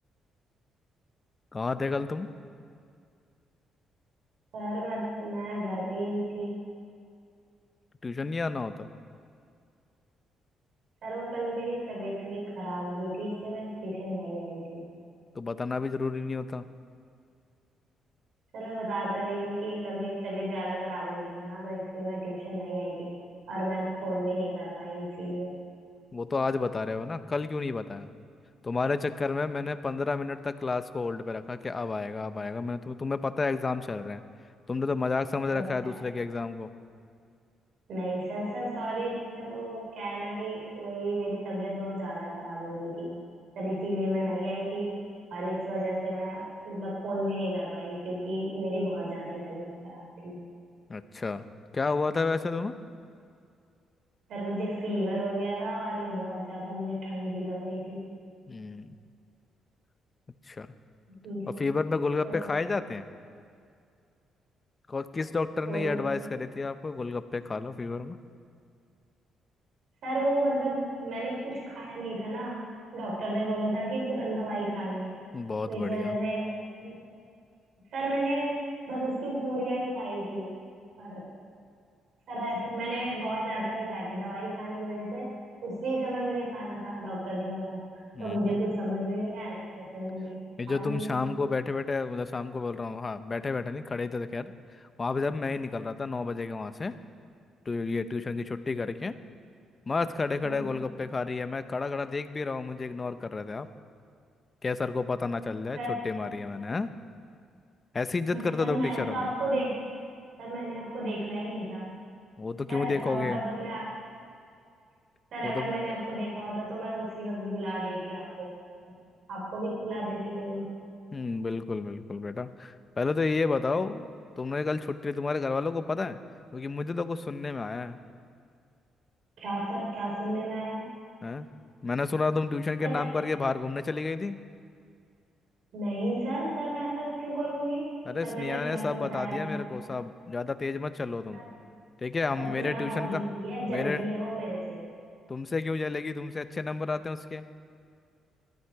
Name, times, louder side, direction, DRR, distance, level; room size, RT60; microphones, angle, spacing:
voice 1, 1.5-2.3 8.0-8.9 15.3-16.7 26.1-28.1 28.6-34.2 34.7-36.7 50.9-51.4 51.7-52.7 58.5-58.9 60.5-60.7 61.6-63.1 64.9-68.2 75.3-76.2 88.1-88.6 90.6-94.5 95.0-96.9 97.7-99.1 99.9-103.7 104.6-106.9 107.9-109.3 112.4-113.4 115.4-115.7 121.1-124.1 124.4-126.2 126.5-128.0 131.2-131.5 131.8-134.4 138.0-141.4 142.0-143.2 143.7-144.0 145.3-147.4, left 3 dB, 30° left, 11 dB, 0.9 m, -31 dB
voice 2, 4.5-6.5 11.0-14.8 18.5-23.1 23.5-25.5 35.5-35.9 37.9-43.1 43.6-44.9 45.3-50.4 54.3-58.0 61.2-61.7 62.2-62.4 65.6-66.1 70.0-72.6 72.9-75.2 75.7-76.5 76.8-76.9 77.9-78.5 78.8-80.5 81.0-81.2 82.3-85.3 85.6-87.9 88.2-90.3 90.7-91.1 100.4-100.6 105.7-106.0 108.3-109.7 110.4-111.9 112.7-113.8 115.3-118.5 118.9-119.0 119.3-120.7 129.4-130.8 132.8-133.0 135.7-137.8 138.2-139.5 141.3-141.5 142.4-144.8, right 1 dB, 70° right, -4 dB, 4.7 m, -33 dB
21.5 x 13.5 x 4.9 m, 2.3 s
cardioid pair, 90°, 0 cm